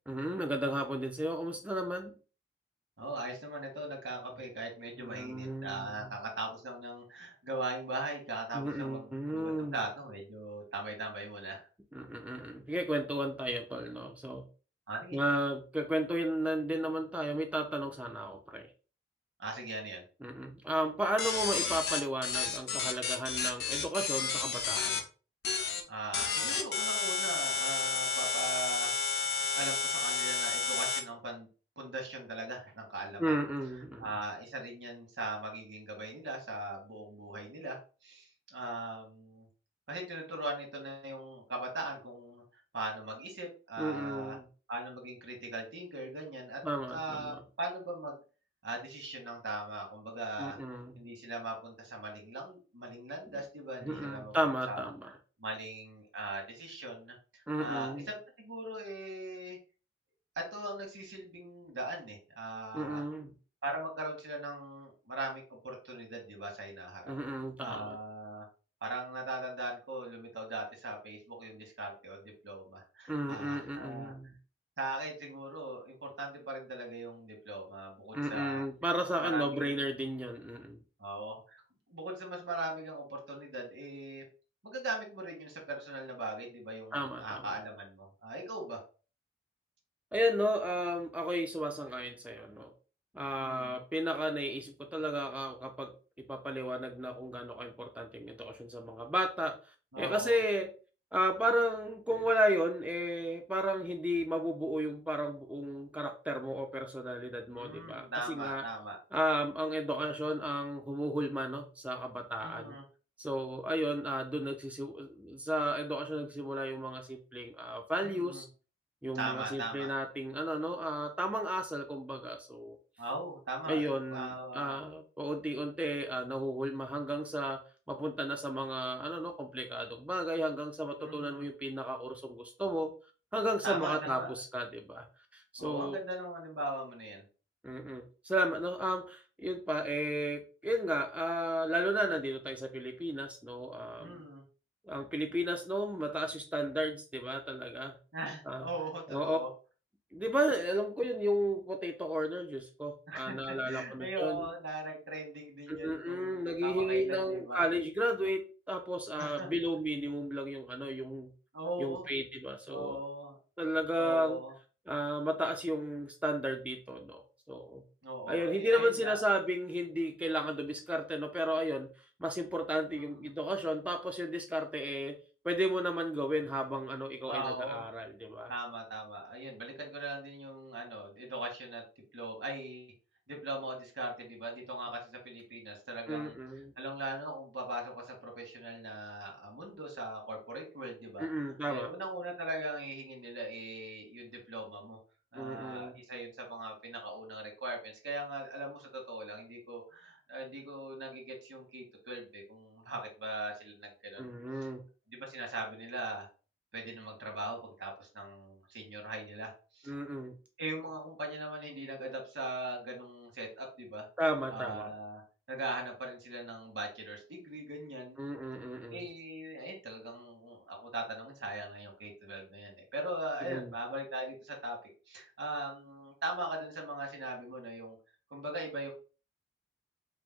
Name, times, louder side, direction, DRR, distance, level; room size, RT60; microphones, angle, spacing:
voice 1, 0.1-2.2 5.0-6.1 8.5-9.8 11.9-14.5 15.1-18.7 20.2-25.0 33.2-34.1 43.8-44.4 46.6-47.4 50.4-50.9 53.8-55.1 57.5-58.1 62.7-63.3 67.1-68.0 73.1-74.3 78.1-80.8 86.9-87.4 90.1-92.7 93.1-95.9 96.2-99.6 100.0-100.7 101.1-108.6 109.1-112.8 113.2-118.5 119.0-122.8 123.7-127.6 127.9-132.9 133.3-135.0 135.3-136.0 137.6-144.2 144.8-148.0 148.5-148.7 149.1-149.4 150.1-154.5 155.7-161.3 161.8-163.0 163.6-164.4 164.9-167.8 168.3-171.9 172.2-175.2 175.4-178.5 186.1-186.7 191.2-191.9 195.4-195.9 204.2-204.8 209.9-210.3 214.2-214.9 218.2-219.0 223.5-223.7, equal, 5° right, 4 dB, 0.5 m, -34 dB
voice 2, 3.0-11.7 14.9-15.2 19.4-20.0 25.9-28.9 29.5-31.5 31.8-33.3 34.0-39.5 39.9-42.4 42.7-44.4 44.7-46.6 46.9-48.2 48.6-50.6 51.0-54.4 54.7-54.9 55.4-57.2 57.6-59.6 60.3-63.0 63.6-67.1 67.6-68.4 68.8-74.1 74.8-78.6 79.2-79.8 81.0-81.6 81.9-84.2 84.6-88.8 93.4-93.8 99.9-100.4 107.5-109.0 112.4-112.8 118.0-118.4 119.1-119.9 123.0-124.8 131.0-131.5 133.6-134.3 135.6-137.2 144.0-144.4 148.1-149.5 153.1-157.6 159.2-159.5 161.5-162.1 162.7-163.4 164.0-164.5 168.0-169.2 172.9-173.3 177.3-177.8 178.5-181.8 182.1-182.9 183.3-186.3 186.8-195.0 195.3-204.3 204.6-204.7 205.1-206.3 206.7-209.9 210.6-214.0 214.5-215.2 215.5-218.2 218.9-224.8 225.1-228.0 228.3-228.9, right 2 dB, 80° right, 2 dB, 1.5 m, -40 dB
sound 1, 21.2-25.0 25.4-25.8 26.1-31.0, left 5 dB, 60° left, 0.7 m, -31 dB
4.9 x 2.1 x 3.6 m, 0.35 s
head